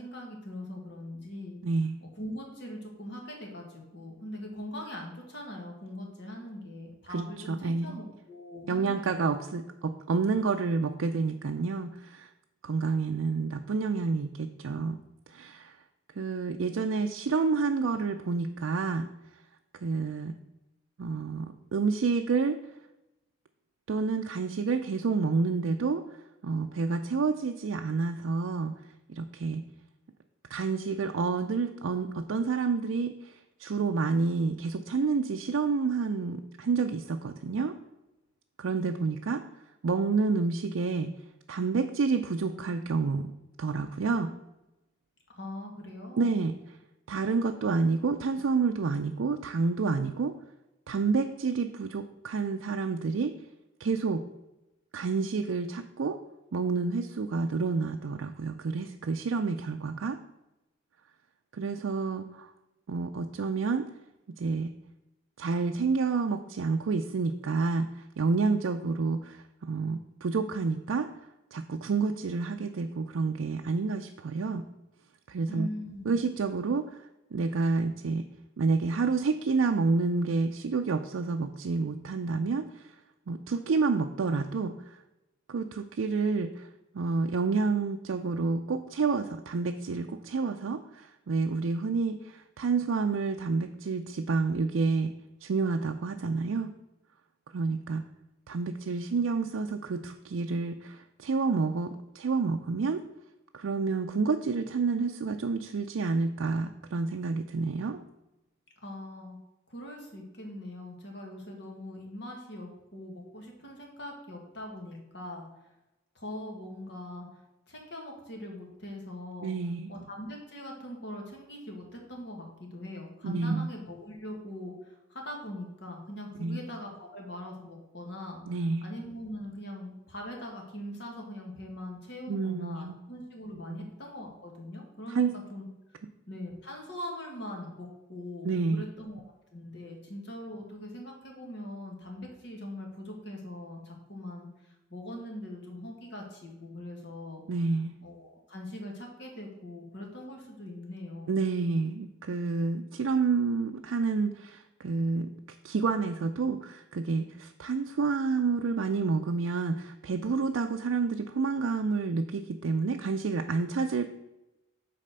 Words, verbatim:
생각이 들어서 그런지 네. 어 군것질을 쪼끔 하게 돼 가지고 근데 그게 건강에 안 좋잖아요 군것질하는 게. 밥을 좀 그렇죠. 챙겨 예. 먹고 영양가가 없으 없 없는 거를 먹게 되니깐요. 건강에는 나쁜 영향이 있겠죠. 그 예전에 실험한 거를 보니까 그 어 음식을 또는 간식을 계속 먹는데도 어 배가 채워지지 않아서 이렇게 간식을 얻을 어 어떤 사람들이 주로 많이 계속 찾는지 실험한 한 적이 있었거든요. 그런데 보니까 먹는 음식에 단백질이 부족할 경우더라고요. 아 그래요? 네. 다른 것도 아니고 탄수화물도 아니고 당도 아니고 단백질이 부족한 사람들이 계속 간식을 찾고 먹는 횟수가 늘어나더라고요 그 레 그 실험의 결과가. 그래서 어 어쩌면 이제 잘 챙겨 먹지 않고 있으니까 영양적으로 어 부족하니까 자꾸 군것질을 하게 되고 그런 게 아닌가 싶어요. 그래서 음. 의식적으로 내가 이제 만약에 하루 세 끼나 먹는 게 식욕이 없어서 먹지 못한다면 뭐 두 끼만 먹더라도 그 두 끼를 어 영양적으로 꼭 채워서 단백질을 꼭 채워서 왜 우리 흔히 탄수화물, 단백질, 지방 요게 중요하다고 하잖아요. 그러니까 단백질을 신경 써서 그 두 끼를 채워 먹어 채워 먹으면 그러면 '군것질을 찾는 횟수가 좀 줄지 않을까.' 그런 생각이 드네요. 아 그럴 수 있겠네요. 제가 요새 너무 입맛이 없고 먹고 싶은 생각이 없다 보니까 더 뭔가 챙겨 먹지를 못해서 네. 어 단백질 같은 거를 챙기지 못했던 것 같기도 해요. 네. 간단하게 먹으려고 하다 보니까 그냥 네. 국에다가 밥을 말아서 먹거나 네. 아니면은 그냥 밥에다가 김 싸서 그냥 배만 채우거나 음. 이런 식으로 많이 했던 것 같거든요. 한 그러니까 좀 그 네 탄수화물만 먹고 네. 그랬던 것 같은데 진짜로 어떻게 생각해 보면 단백질이 정말 부족해서 자꾸만 먹었는데도 좀 허기가 지고 그래서 네. 어 간식을 찾게 되고 그랬던 걸 수도 있네요. 네. 그 실험하는 그 그 기관에서도 그게 탄수화물을 많이 먹으면 배부르다고 사람들이 포만감을 느끼기 때문에 간식을 안 찾을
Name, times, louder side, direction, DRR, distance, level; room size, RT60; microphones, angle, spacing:
voice 1, 0.0-1.6 2.0-9.3 45.3-46.4 75.5-76.1 108.8-109.4 109.7-115.5 116.1-117.3 117.7-119.5 119.9-128.4 128.8-135.7 136.3-139.2 139.5-147.4 148.0-151.4, left 1 dB, 55° left, 1 dB, 1.8 m, -42 dB
voice 2, 1.6-2.0 7.1-8.0 8.7-12.3 12.6-15.0 15.3-15.8 16.2-19.1 19.8-20.3 21.0-22.6 23.9-26.0 26.4-28.8 29.1-29.6 30.5-37.7 38.6-39.4 39.8-41.1 41.5-43.3 43.6-44.3 46.2-46.6 47.1-50.3 50.9-53.3 53.8-54.2 54.9-56.2 56.5-60.2 61.5-62.5 62.9-63.9 64.3-64.7 65.4-71.1 71.5-74.6 75.3-75.7 76.1-78.3 78.6-82.9 83.3-85.0 85.5-86.7 86.9-95.1 95.4-96.7 97.5-98.0 98.5-103.0 103.5-108.0 119.4-119.9 123.2-123.7 126.4-126.6 128.5-128.9 132.3-133.0 133.8-133.9 135.1-135.3 138.4-138.9 147.5-148.0 151.3-155.3 155.6-164.1, right 4 dB, 80° right, 5 dB, 0.4 m, -29 dB
7.4 x 4.2 x 6.7 m, 0.96 s
head